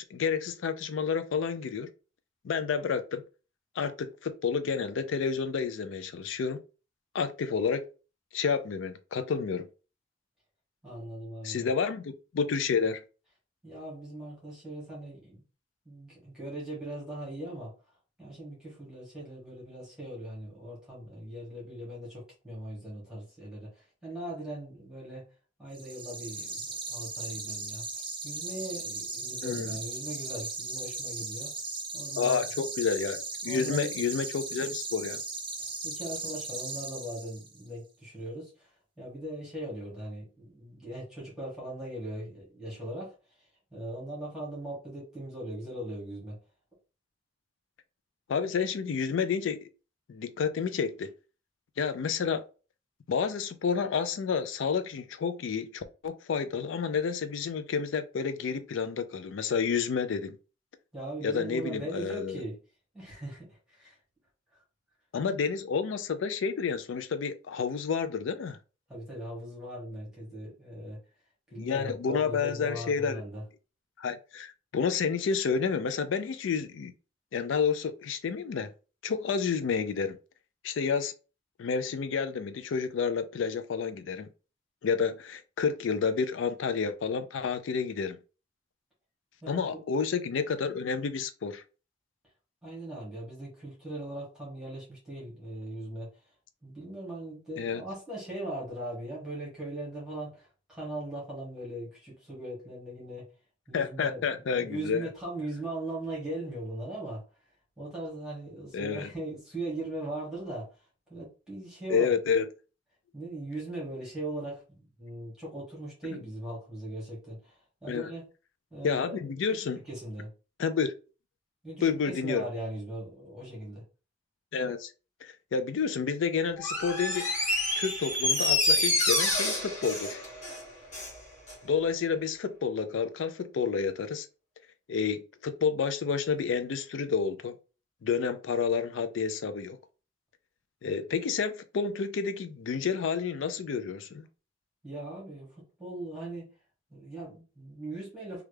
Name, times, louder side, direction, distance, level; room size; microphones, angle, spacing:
voice 1, 0.0-1.9 2.4-3.2 3.8-6.6 7.1-7.8 8.3-9.7 11.4-13.0 29.4-29.8 32.2-35.2 48.3-49.7 50.1-51.1 51.8-52.4 53.1-60.4 61.2-62.4 65.1-68.6 71.6-73.2 74.0-76.9 77.3-78.7 79.0-80.2 80.6-81.1 81.6-84.3 84.8-88.2 89.5-91.6 97.6-97.8 103.7-105.1 108.7-109.1 111.9-112.5 116.1-116.2 117.9-118.1 118.8-119.8 120.6-120.9 121.8-122.4 124.5-124.9 125.2-127.3 127.8-130.2 131.6-134.3 134.9-137.6 138.0-139.8 140.8-144.3, left 6 dB, 80° left, 0.4 m, -30 dB
voice 2, 10.8-11.7 13.6-15.4 15.8-17.7 18.2-25.2 25.6-31.5 31.9-32.4 33.4-33.9 35.6-38.7 39.0-43.1 43.7-46.4 60.9-62.6 62.9-64.0 68.9-71.0 71.5-73.4 89.4-89.8 92.6-96.1 96.6-103.3 103.7-107.2 107.8-110.7 111.1-112.1 113.1-114.6 115.0-118.3 118.7-119.2 119.5-120.3 121.6-123.8 144.8-146.5 146.9-148.4, right 1 dB, 5° right, 1.5 m, -39 dB
sound 1, 25.7-37.6, right 3 dB, 25° right, 0.6 m, -37 dB
Door, 126.6-131.2 131.5-131.6, left 2 dB, 40° left, 1.6 m, -28 dB
3.2 x 2.3 x 3.2 m
head